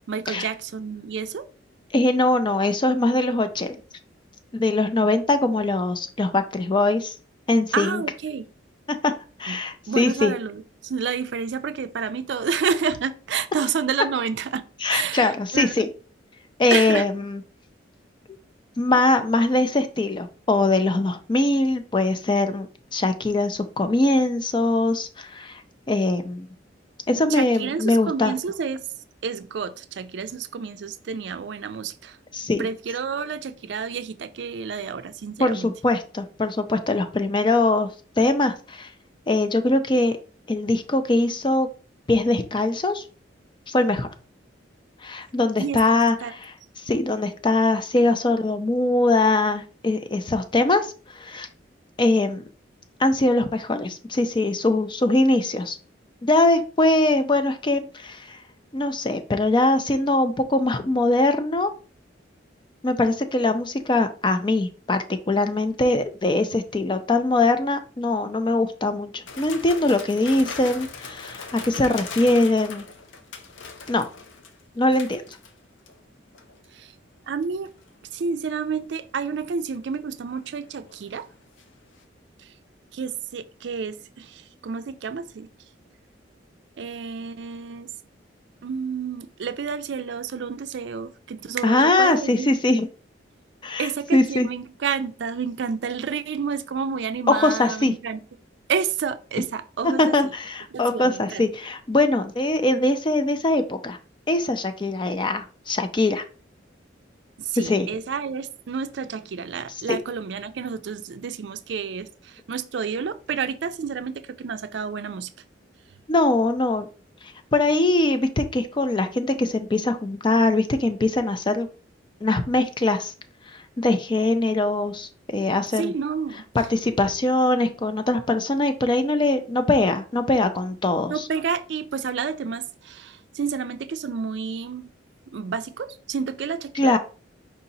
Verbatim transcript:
Michael Jackson y eso. Eh, no, no, eso es más de los ochenta, de los noventa como los, los Backstreet Boys, Ah, NSYNC. ok. Sí, Bueno sí, saberlo. La diferencia porque para mí todos, todos son de los noventa. claro, sí, Claro. sí. Em, Más, más de ese estilo, o de los dos mil puede ser Shakira en sus comienzos. eh, Eso me, Shakira en me sus gusta, comienzos es, es God. Shakira en sus comienzos tenía buena música. sí, Prefiero la Shakira viejita que la de ahora, por sinceramente. supuesto, por supuesto, los primeros temas. Eh, yo creo que el disco que hizo Pies Descalzos fue el mejor, donde Y es está, sí, donde está Ciega, Sordo, Muda, eh, esos temas eh, han sido los mejores, sí, sí, su- sus inicios. Ya después, bueno, es que no sé, pero ya siendo un poco más moderno, me parece que la música, a mí particularmente de ese estilo tan moderna, no, no me gusta mucho. No entiendo lo que dicen, a qué se refieren. No, no lo entiendo. A mí, sinceramente, hay una canción que me gusta mucho de Shakira, que, se, que es, ¿cómo se llama? Sí. Es, mm, le pido al cielo solo un deseo, que tus ojos lo Ah, sí, sí, puedan. sí, Esa sí, canción me sí. encanta, me encanta el ritmo, es como muy Ojos animada, me así, encanta. Eso, esa, ojos así, esa canción me ojos así. encanta. Bueno, de, de ese, de esa época, esa Shakira era Shakira. Sí, Sí, esa es nuestra Shakira, la, la sí. colombiana que nosotros decimos que es nuestro ídolo, pero ahorita sinceramente creo que no ha sacado buena música. No, no. Por ahí, viste que es con la gente que se empieza a juntar, viste que empiezan a hacer unas mezclas de géneros, eh, Sí, hacer no, participaciones con otras personas y por ahí no le, no pega, no pega con no todos. pega y pues habla de temas sinceramente que son muy básicos. Siento que la Shakira Claro,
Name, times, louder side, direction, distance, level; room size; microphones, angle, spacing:
voice 1, 0.1-1.5 7.7-8.5 9.5-9.6 9.9-15.7 16.7-17.0 27.3-28.8 29.2-32.2 32.6-35.7 45.6-45.8 46.2-46.3 76.7-76.9 77.3-77.7 78.1-81.3 82.9-85.5 86.8-87.9 88.6-92.5 93.8-98.2 98.7-100.1 100.7-101.4 107.4-115.3 125.8-126.4 131.1-134.9 135.3-137.0, right 6 dB, 65° right, 0.4 m, -29 dB
voice 2, 1.9-3.7 4.5-7.1 7.5-8.0 9.4-10.3 14.8-15.9 16.6-17.4 18.8-22.7 22.9-25.6 25.9-26.5 27.1-28.3 32.3-32.7 35.4-37.9 38.2-38.9 39.3-40.2 40.5-41.7 42.1-43.0 43.7-44.1 45.0-46.5 46.9-50.9 51.1-51.5 52.0-52.4 53.0-55.8 56.2-58.4 58.7-61.7 62.8-72.8 73.9-74.1 74.8-75.2 91.6-92.9 93.6-94.5 97.3-97.9 100.0-104.0 104.3-106.2 107.6-107.9 109.9-110.0 116.1-116.9 117.5-121.7 122.2-123.1 123.8-125.9 126.5-131.1 136.8-137.0, left 2 dB, 25° left, 0.4 m, -22 dB
sound 1, 69.3-76.0 76.3-76.6 77.4-77.9 80.1-81.6 82.0-82.1, left 4 dB, 85° left, 0.7 m, -40 dB
4.7 x 2.8 x 4.0 m
head